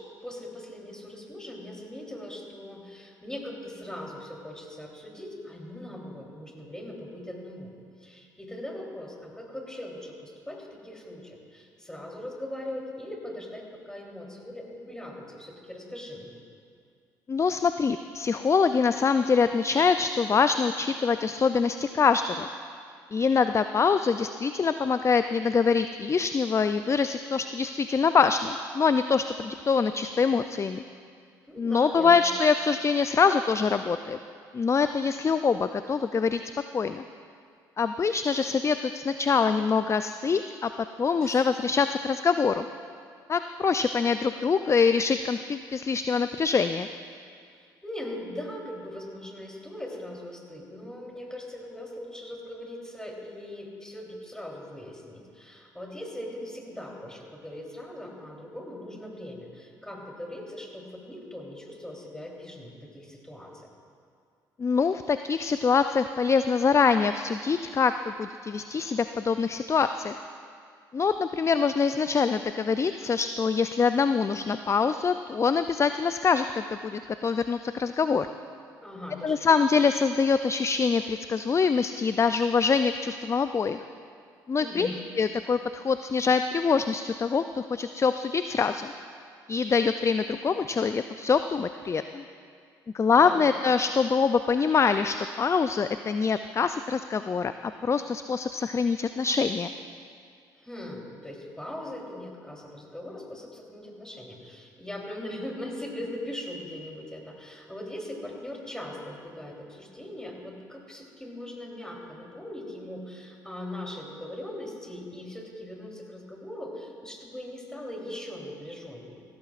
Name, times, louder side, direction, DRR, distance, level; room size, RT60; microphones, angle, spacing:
voice 1, 0.0-7.7 8.0-16.4 31.4-32.3 41.2-41.5 47.4-63.7 78.8-79.4 84.6-85.1 93.1-93.4 100.5-119.2, left 1 dB, 5° left, -1 dB, 3.4 m, -40 dB
voice 2, 17.3-22.5 23.1-30.8 31.6-34.2 34.5-36.4 36.7-37.0 37.8-40.7 41.0-42.7 43.3-46.9 64.6-70.1 70.9-78.3 79.2-83.8 84.5-84.9 85.2-88.9 89.5-92.2 92.9-99.7, left 5 dB, 30° left, 10 dB, 0.4 m, -24 dB
16.5 x 14.0 x 2.5 m, 2.2 s
hypercardioid pair, 55°, 9 cm